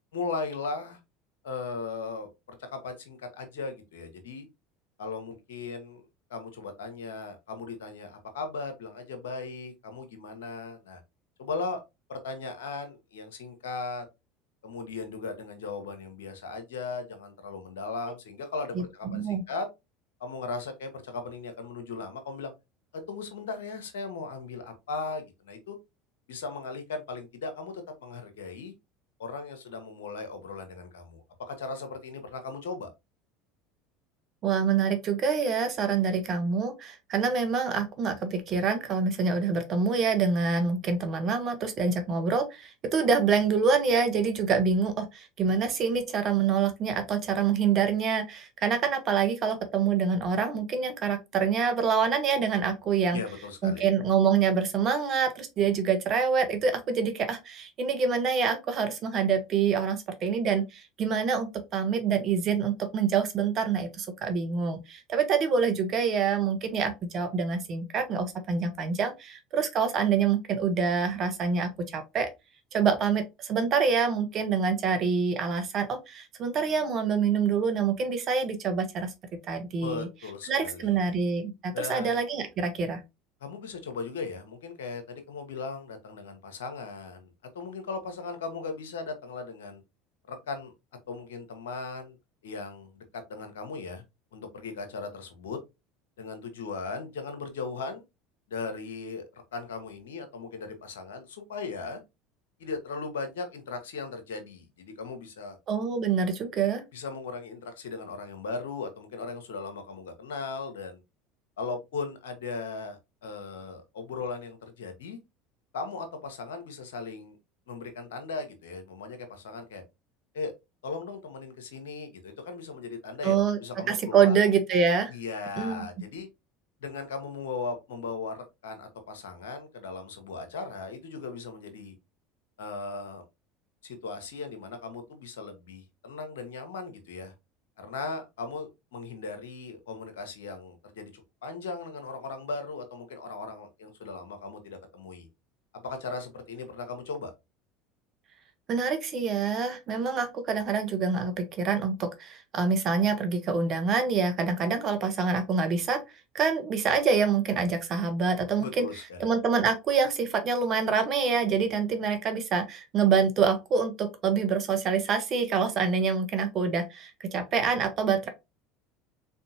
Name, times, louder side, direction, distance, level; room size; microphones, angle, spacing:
voice 1, 0.1-1.0 1.4-4.5 5.0-6.0 6.3-11.0 11.4-11.8 12.1-14.0 14.6-19.7 20.2-22.5 22.9-25.8 26.3-28.7 29.2-32.9 53.1-53.9 79.8-81.2 81.7-82.2 83.4-89.8 90.3-90.7 91.1-92.2 92.4-94.0 94.3-95.6 96.2-98.0 98.5-102.0 102.6-105.6 106.9-111.0 111.6-115.2 115.7-117.4 117.7-119.8 120.3-120.5 120.8-124.4 125.1-126.3 126.8-131.9 132.6-133.2 133.8-137.3 137.8-141.1 141.4-145.3 145.7-147.3 158.6-159.2, left 4 dB, 85° left, 1.1 m, -37 dB
voice 2, 19.1-19.4 34.4-53.2 53.6-72.3 72.7-79.1 79.5-80.1 80.5-83.0 105.7-106.8 123.2-123.6 123.9-125.1 125.6-125.8 148.7-156.0 156.3-158.9 159.2-168.3, right 5 dB, 45° right, 1.0 m, -26 dB
4.0 x 3.5 x 2.8 m
hypercardioid pair, 85°, 0 cm